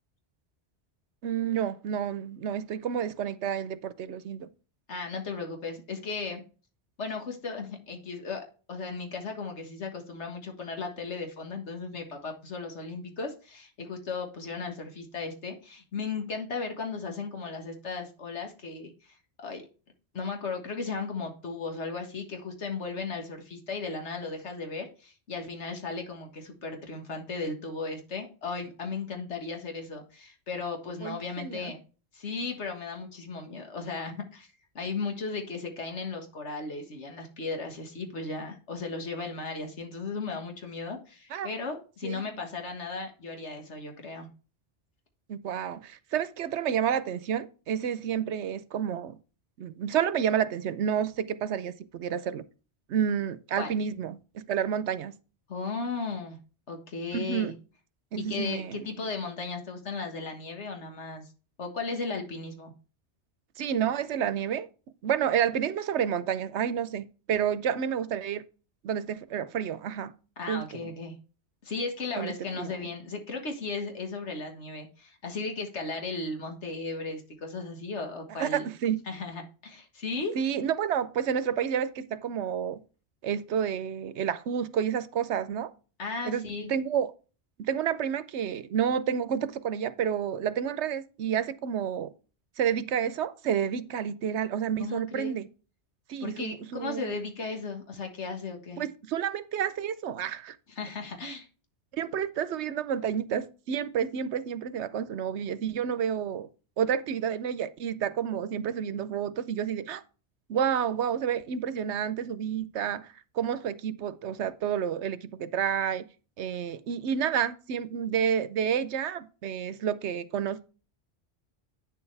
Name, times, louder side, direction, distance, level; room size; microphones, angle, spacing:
voice 1, 1.2-4.5 31.0-31.7 41.3-41.5 42.0-42.2 45.3-49.2 49.6-52.4 52.9-55.1 57.1-57.5 58.1-58.9 63.6-64.7 65.0-68.4 68.8-70.1 70.5-70.8 72.2-72.7 78.4-79.0 80.3-82.8 83.2-85.7 86.3-87.1 87.7-92.1 92.6-95.5 96.1-97.2 98.8-100.6 101.9-106.5 106.8-110.0 110.5-116.0 116.4-120.6, right 8 dB, 80° right, 1.0 m, -30 dB
voice 2, 4.9-6.5 7.0-8.4 8.7-19.6 20.1-31.8 32.1-34.5 34.8-44.3 53.6-53.7 55.5-56.4 56.7-57.5 58.3-61.3 61.6-62.7 70.4-71.2 71.6-78.7 79.1-80.3 86.0-86.7 94.8-95.4 96.2-98.8 100.8-101.5, left 4 dB, 85° left, 1.8 m, -36 dB
9.1 x 7.1 x 3.3 m
omnidirectional pair, 1.1 m